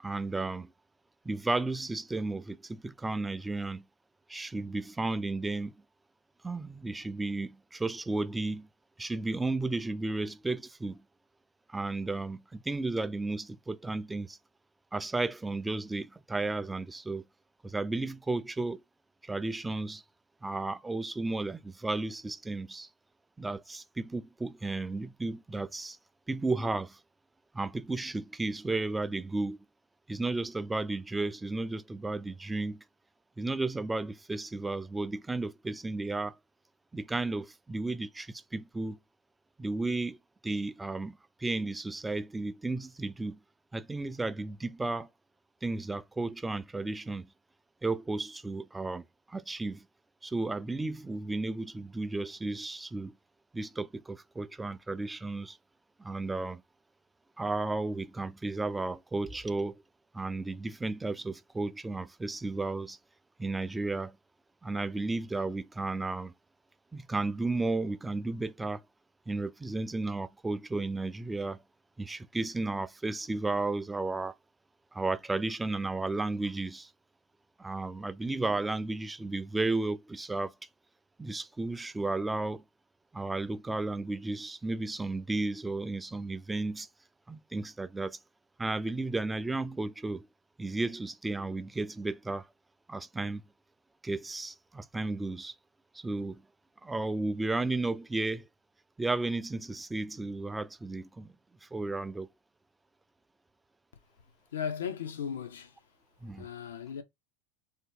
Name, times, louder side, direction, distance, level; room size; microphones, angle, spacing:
voice 1, 0.0-0.7 1.3-3.8 4.3-5.7 6.4-8.7 9.0-11.0 11.7-14.4 14.9-17.2 17.6-18.8 19.2-20.0 20.4-22.9 23.4-26.0 26.3-27.0 27.5-29.6 30.1-32.8 33.4-36.4 36.9-39.0 39.6-40.2 40.4-43.4 43.7-45.1 45.6-47.3 47.8-49.8 50.2-53.1 53.5-55.6 56.0-56.6 57.4-59.8 60.1-63.0 63.4-64.2 64.6-66.3 66.9-68.8 69.3-71.6 72.0-74.3 74.9-76.9 77.6-80.5 81.2-82.6 83.1-86.9 87.3-88.2 88.6-90.3 90.6-92.5 92.9-93.4 94.0-95.5 95.9-96.4 96.8-98.5 99.0-101.3 101.6-102.3 106.2-106.5, right 2 dB, 10° right, 0.3 m, -33 dB
voice 2, 104.5-105.7 106.4-107.0, left 7 dB, 85° left, 0.5 m, -36 dB
2.7 x 2.2 x 3.5 m
hypercardioid pair, 90°, 0 cm